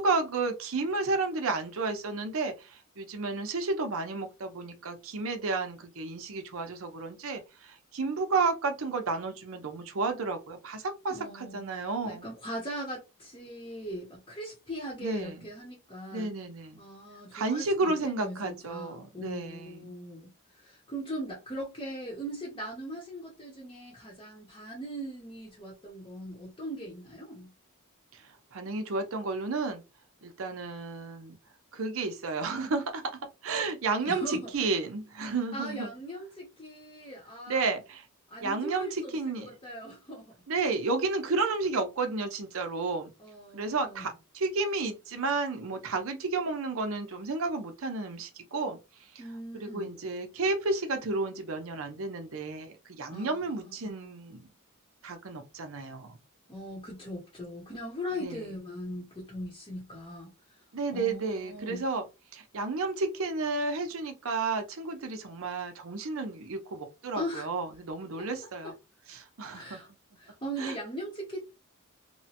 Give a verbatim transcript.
그 김을 사람들이 안 좋아했었는데 요즘에는 스시도 많이 먹다 보니까 김에 대한 그게 인식이 좋아져서 그런지 김부각 같은 걸 나눠 주면 너무 좋아하더라고요. 어. 아 바삭바삭하잖아요. 약간 과자같이 막 크리스피하게 네. 이렇게 하니까 네네네. 아 좋아할 수도 간식으로 있겠네요 진짜. 생각하죠. 네. 오. 그럼 좀 나 그렇게 음식 나눔하신 것들 중에 가장 반응이 좋았던 건 어떤 게 있나요? 반응이 좋았던 걸로는 일단은 그게 있어요. 양념치킨. 아 양념치킨. 아 네. 안 좋아할 수 없을 것 양념치킨이 같아요. 네. 여기는 그런 음식이 없거든요 진짜로. 그래서 어. 닭 튀김이 있지만 뭐 닭을 튀겨 먹는 거는 좀 생각을 못 하는 음식이고 그리고 음. 인제 KFC가 들어온 지 몇 년 안 됐는데 그 양념을 아. 묻힌 닭은 없잖아요. 어 그쵸. 없죠. 그냥 네. 후라이드만 보통 있으니까. 네네네. 어. 그래서 양념치킨을 해 주니까 친구들이 정말 정신을 잃고 먹더라고요. 근데 너무 놀랐어요. 아 근데 양념치킨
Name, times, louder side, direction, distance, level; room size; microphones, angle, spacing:
voice 1, 0.0-12.3 15.0-15.5 16.1-16.8 17.3-19.9 28.1-28.2 28.5-29.8 30.2-31.4 31.7-35.9 37.5-38.0 38.4-39.5 40.5-43.1 43.5-48.8 49.1-49.2 49.5-54.5 55.0-56.2 58.2-58.4 60.7-62.1 62.3-68.7 69.1-69.8 70.6-70.8, right 3 dB, 65° right, 0.6 m, -32 dB
voice 2, 11.1-16.3 16.8-27.5 34.0-34.7 35.5-37.7 38.3-40.3 43.2-44.1 49.2-49.9 53.1-53.9 56.5-60.6 60.9-61.8 67.1-67.5 68.2-68.3 68.6-68.7 69.5-69.9 70.2-71.4, equal, 20° left, 0.8 m, -40 dB
3.0 x 2.1 x 2.8 m
head